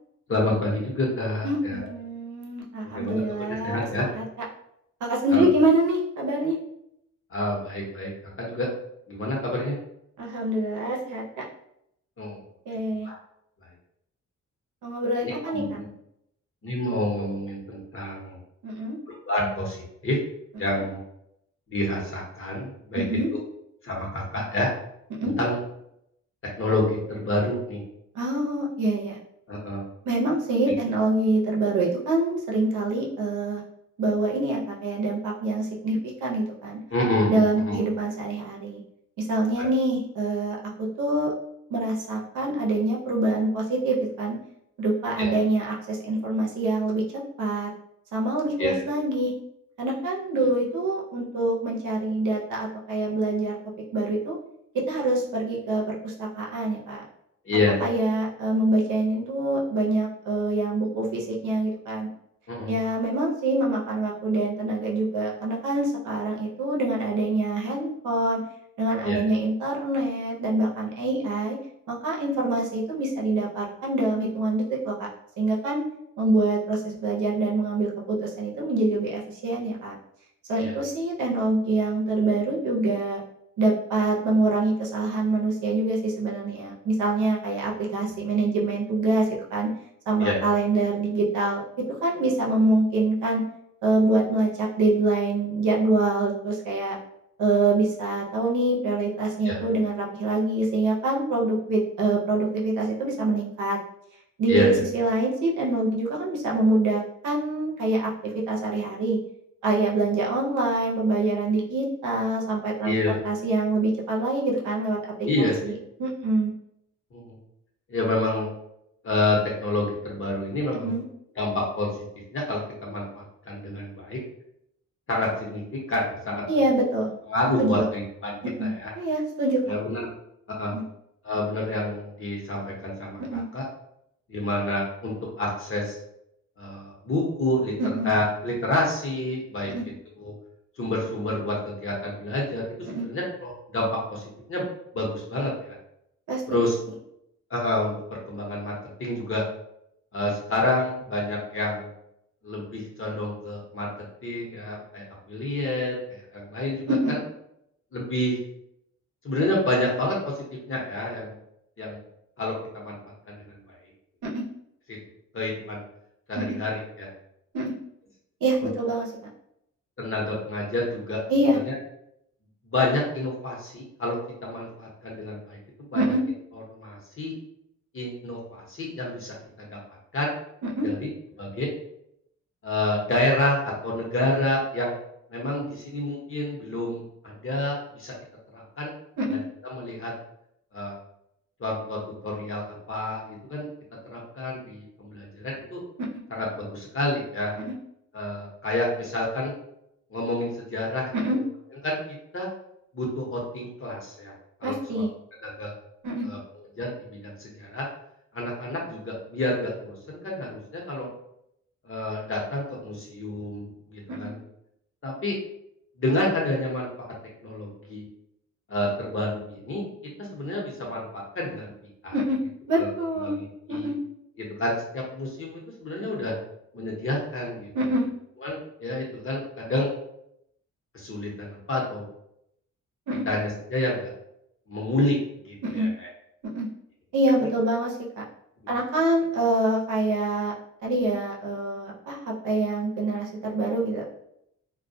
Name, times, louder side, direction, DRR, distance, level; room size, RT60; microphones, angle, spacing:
voice 1, 0.3-1.9 2.8-4.1 5.3-5.4 7.3-8.1 8.4-8.7 9.1-9.8 12.2-12.4 13.0-13.1 15.2-15.9 16.6-18.4 19.1-20.2 20.6-21.0 21.7-23.0 23.8-24.7 25.2-25.6 26.6-27.8 29.5-29.8 36.9-37.8 39.6-39.7 45.2-45.3 48.6-48.8 50.4-50.5 57.4-57.8 62.5-62.8 69.0-69.2 80.6-80.8 90.2-90.4 99.4-99.6 104.5-104.8 112.8-113.2 115.2-115.8 117.1-117.4 117.9-118.5 119.0-121.0 121.4-121.9 122.3-124.2 125.1-126.4 127.3-128.9 129.6-130.1 130.5-130.7 131.2-133.6 134.3-136.0 136.6-139.7 140.2-140.3 140.8-144.2 144.5-144.6 144.9-145.8 146.5-146.8 147.5-149.4 150.1-151.9 152.4-153.9 154.2-157.2 157.9-158.4 159.2-161.3 161.8-162.0 162.4-163.0 163.3-163.6 164.9-165.0 165.3-165.8 166.3-167.1 168.6-168.7 170.0-171.2 171.6-171.7 172.6-175.6 175.9-176.1 176.7-177.3 177.9-179.8 180.1-180.3 180.8-181.1 181.4-181.7 182.6-184.9 185.3-188.1 188.5-188.9 189.3-189.4 189.7-190.1 190.7-191.0 191.6-193.7 194.0-195.8 196.3-197.5 198.1-199.5 200.1-201.4 201.8-202.5 202.9-204.3 204.6-205.0 205.4-205.7 206.2-206.4 206.8-207.8 208.3-211.1 211.8-214.4 215.0-215.4 216.0-217.1 217.4-218.0 218.7-219.9 220.2-221.7 222.0-222.2 222.8-222.9 223.2-223.9 224.4-226.3 226.7-227.7 228.4-229.9 230.9-232.0 233.3-234.1 234.7-235.2 235.4-236.1 238.6-238.7, left 1 dB, 45° left, -2 dB, 0.9 m, -28 dB
voice 2, 1.4-3.9 4.1-4.2 5.1-6.6 10.2-11.4 12.7-13.1 14.8-15.6 18.6-19.0 22.9-23.3 25.2-25.3 28.1-29.2 30.1-33.6 34.0-36.8 37.3-38.8 39.2-41.3 41.7-44.4 44.8-47.7 48.1-49.3 49.8-53.5 53.9-54.4 54.9-57.0 57.8-62.1 62.7-68.4 68.8-71.6 71.9-75.1 75.4-75.8 76.2-80.0 80.5-83.2 83.6-89.2 89.5-89.7 90.1-91.6 92.0-93.4 93.8-96.9 97.4-103.8 104.4-108.0 108.5-109.2 109.6-112.9 113.2-115.0 115.4-115.7 116.0-116.5 120.8-121.0 126.5-127.2 127.6-127.9 128.6-128.7 129.0-129.6 130.7-130.8 133.2-133.4 137.8-138.1 139.7-139.8 142.9-143.1 146.3-146.4 156.9-157.2 164.3-164.4 166.3-166.6 167.5-167.7 168.4-169.1 171.3-171.6 175.9-176.2 180.6-180.9 189.2-189.4 197.6-197.7 201.1-201.4 204.6-205.1 206.0-206.3 214.2-214.3 222.1-222.4 222.7-223.4 223.7-224.0 227.7-228.1 233.1-233.2 235.6-235.9 236.5-236.7 237.1-238.0 238.7-240.5 240.8-242.2 242.4-244.2, right 2 dB, 90° right, -2 dB, 0.7 m, -25 dB
2.2 x 2.1 x 2.6 m, 0.75 s
cardioid pair, 90°, 29 cm